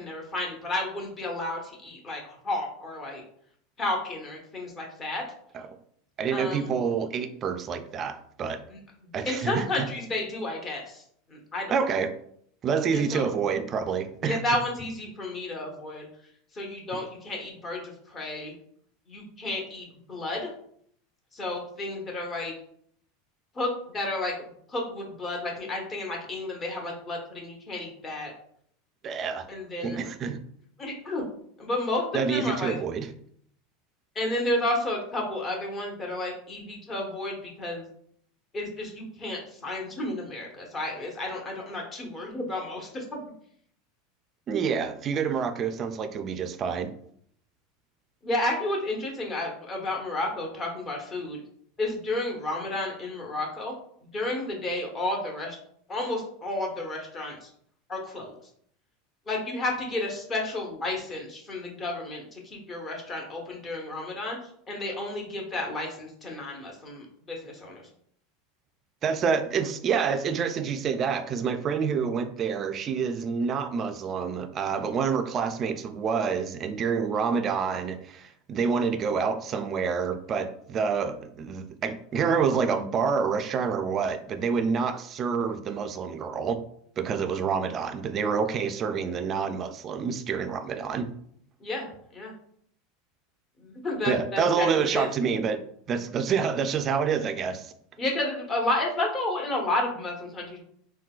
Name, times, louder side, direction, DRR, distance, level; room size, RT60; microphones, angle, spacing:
voice 1, 0.0-3.2 3.8-5.2 6.3-6.7 8.7-11.0 11.3-11.7 12.9-13.2 14.2-16.1 16.5-18.5 19.1-20.5 21.3-22.5 23.5-24.3 24.7-28.3 29.5-30.0 30.8-31.2 31.6-32.7 34.1-37.9 38.5-43.0 48.2-51.4 51.8-53.7 54.1-55.6 55.9-57.5 57.9-58.3 59.3-64.4 64.7-67.9 91.6-92.3 93.6-94.7 94.9-95.1 98.0-100.6, left 2 dB, 30° left, 0 dB, 1.1 m, -31 dB
voice 2, 6.2-8.6 9.1-9.9 11.7-12.1 12.6-14.4 29.0-29.5 29.8-30.4 32.1-33.1 44.5-46.9 69.0-86.6 87.0-91.1 94.1-95.6 95.9-97.7, right 6 dB, 40° right, 9 dB, 0.3 m, -27 dB
3.7 x 2.2 x 2.4 m, 0.65 s
hypercardioid pair, 100°, 0 cm